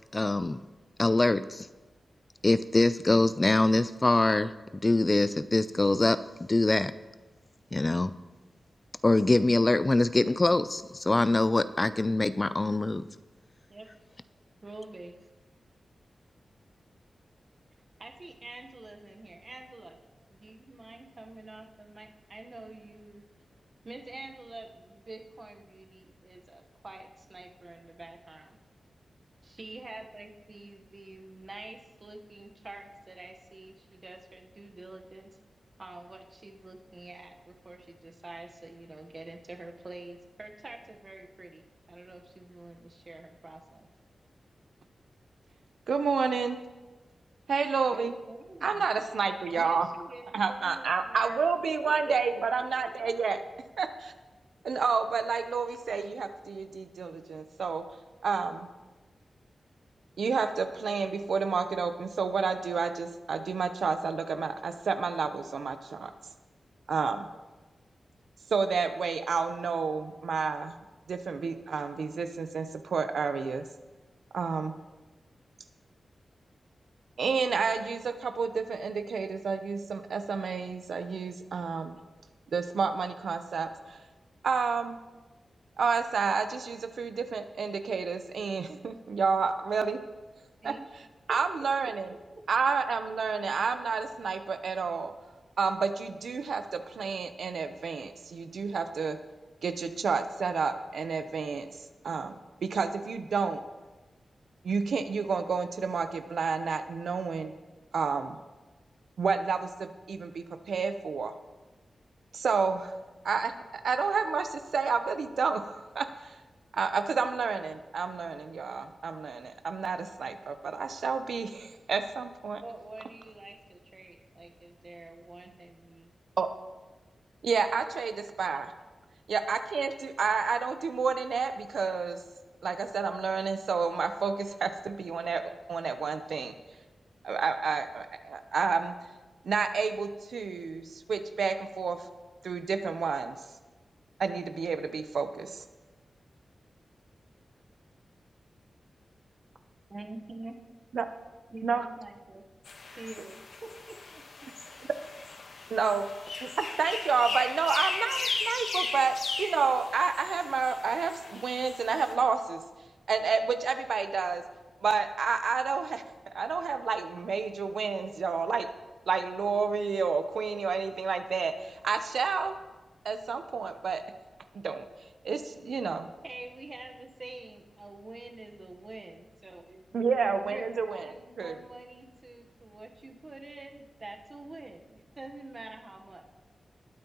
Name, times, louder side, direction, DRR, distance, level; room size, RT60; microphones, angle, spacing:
voice 1, 0.1-0.6 1.0-1.7 2.4-4.5 4.8-6.2 6.5-6.9 7.7-8.1 9.0-13.0, left 2 dB, 25° left, 14 dB, 0.3 m, -24 dB
voice 2, 14.6-15.2 18.0-20.0 20.3-23.2 23.8-28.6 29.4-35.4 35.8-43.9 47.9-48.9 49.5-51.4 51.8-53.4 90.6-90.9 91.8-92.4 122.6-126.1 149.9-150.5 151.5-152.4 153.0-154.2 176.2-186.3, right 2 dB, 35° right, 4 dB, 1.1 m, -47 dB
voice 3, 45.9-46.6 47.5-48.1 48.6-49.9 50.3-53.4 53.8-54.1 54.6-57.8 58.2-58.7 60.2-66.1 66.9-67.3 68.5-70.7 71.1-73.6 74.3-74.7 77.2-82.0 82.5-84.0 84.4-85.0 85.8-90.0 90.6-90.7 91.3-92.1 92.5-95.1 95.6-99.2 99.6-101.7 102.0-103.6 104.6-107.5 107.9-108.4 109.2-111.3 112.3-112.9 113.2-116.4 116.7-122.6 126.4-126.5 127.4-128.7 129.3-132.2 132.6-135.4 135.7-136.5 137.2-138.9 139.4-142.0 142.4-143.3 144.2-145.6 150.9-151.0 151.6-151.9 155.7-156.0 156.6-162.6 163.1-164.4 164.8-168.7 169.1-172.5 173.0-174.0 174.5-174.8 175.2-176.1 179.9-181.1 181.4-181.6, right 5 dB, 85° right, 9 dB, 0.7 m, -30 dB
sound 1, 152.7-162.1, left 3 dB, 75° left, 1.2 m, -37 dB
20.0 x 9.1 x 3.0 m, 1.2 s
wide cardioid pair, 140°, 0 cm